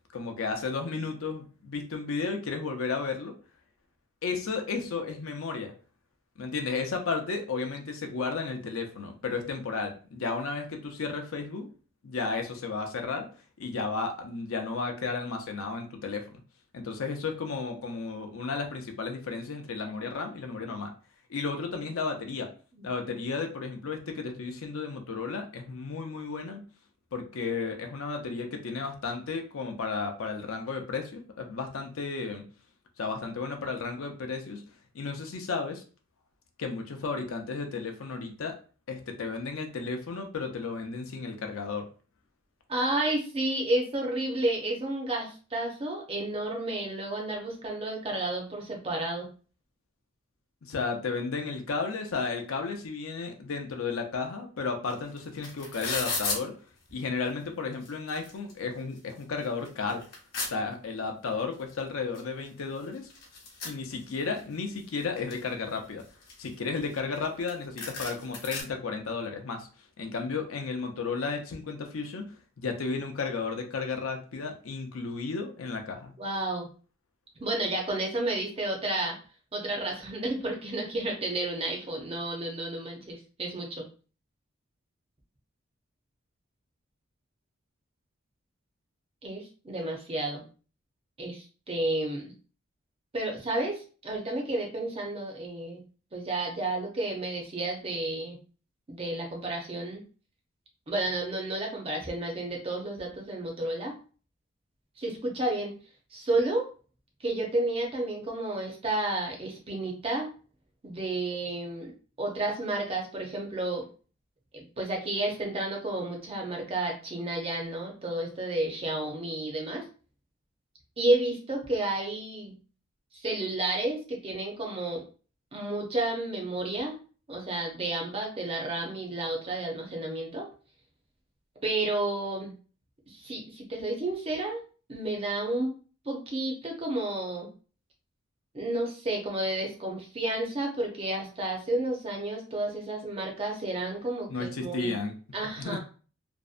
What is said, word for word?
como que hace dos minutos viste un video y quieres volver a verlo. Eso, eso es memoria. ¿Me entiendes? Esa parte obviamente se guarda en el teléfono, pero es temporal. Ya una vez que tú cierres Facebook, ya eso se va a cerrar y ya, va, ya no va a quedar almacenado en tu teléfono. Entonces eso es como, como una de las principales diferencias entre la memoria RAM y la memoria normal. Y lo otro también es la batería. La batería de, por ejemplo, este que te estoy diciendo de Motorola es muy muy buena porque es una batería que tiene bastante como para, para el rango de precios. Es bastante, o sea, bastante buena para el rango de precios. Y no sé si sabes que muchos fabricantes de teléfono ahorita este, te venden el teléfono, pero te lo venden sin el cargador. Ay, sí, es horrible, es un gastazo enorme luego andar buscando el cargador por separado. O sea, te venden el cable, o sea, el cable sí viene dentro de la caja, pero aparte entonces tienes que buscar el adaptador. Y generalmente, por ejemplo, en iPhone es un, es un cargador caro. O sea, el adaptador cuesta alrededor de veinte dólares y ni siquiera, ni siquiera es de carga rápida. Si quieres el de carga rápida necesitas pagar como treinta, cuarenta dólares más. En cambio, en el Motorola X cincuenta Fusion ya te viene un cargador de carga rápida incluido en la caja. Wow. Bueno, ya con eso me diste otra, otra razón del por qué no quiero tener un iPhone. No, no, no, no manches, es mucho. Es demasiado. Este, pero, ¿sabes? Ahorita me quedé pensando, eh, pues ya, ya lo que me decías de, de la comparación, bueno, no, no, no la comparación, más bien de todos los datos del Motorola, se escucha bien. Solo que yo tenía también como esta espinita de otras marcas, por ejemplo, eh, pues aquí ya está entrando como mucha marca china ya, ¿no? Todo esto de Xiaomi y demás. Y he visto que hay celulares que tienen como mucha memoria, o sea, de ambas, de la RAM y la otra de almacenamiento. Pero si, si te soy sincera, me da un poquito como, no sé, como de desconfianza, porque hasta hace unos años todas esas marcas eran como No que con, existían. ajá,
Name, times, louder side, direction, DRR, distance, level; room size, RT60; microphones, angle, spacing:
voice 1, 0.1-3.3 4.2-5.7 6.4-11.7 12.0-13.3 13.6-16.4 16.7-20.9 21.3-22.5 22.8-26.6 27.1-32.4 33.0-34.6 34.9-35.8 36.6-38.6 38.9-41.9 50.6-56.6 56.9-60.1 60.4-63.1 63.6-66.1 66.4-69.7 70.0-72.3 72.6-76.1 144.3-145.1 145.6-145.8, left 4 dB, 75° left, 5 dB, 0.5 m, -33 dB
voice 2, 42.7-49.3 76.2-76.7 77.4-79.2 79.5-83.8 89.2-90.4 91.2-92.3 93.1-95.8 96.1-98.4 98.9-100.0 100.9-103.9 105.0-105.7 106.1-106.7 107.2-110.3 110.8-111.9 112.2-113.9 114.5-119.8 121.0-122.6 123.1-125.0 125.5-127.0 127.3-130.5 131.6-132.5 133.1-134.6 134.9-135.7 136.1-137.5 138.5-144.9 145.3-145.8, right 2 dB, 25° right, 0 dB, 0.5 m, -31 dB
sound 1, 54.9-55.0 55.2-56.4 57.3-57.4 57.7-58.5 59.0-59.1 59.4-60.5 61.7-61.8 62.1-62.2 62.5-64.4 64.8-65.5 66.0-67.2 67.5-67.6 67.8-68.6, left 3 dB, 45° left, 0.9 m, -35 dB
2.6 x 2.1 x 2.4 m, 0.38 s
head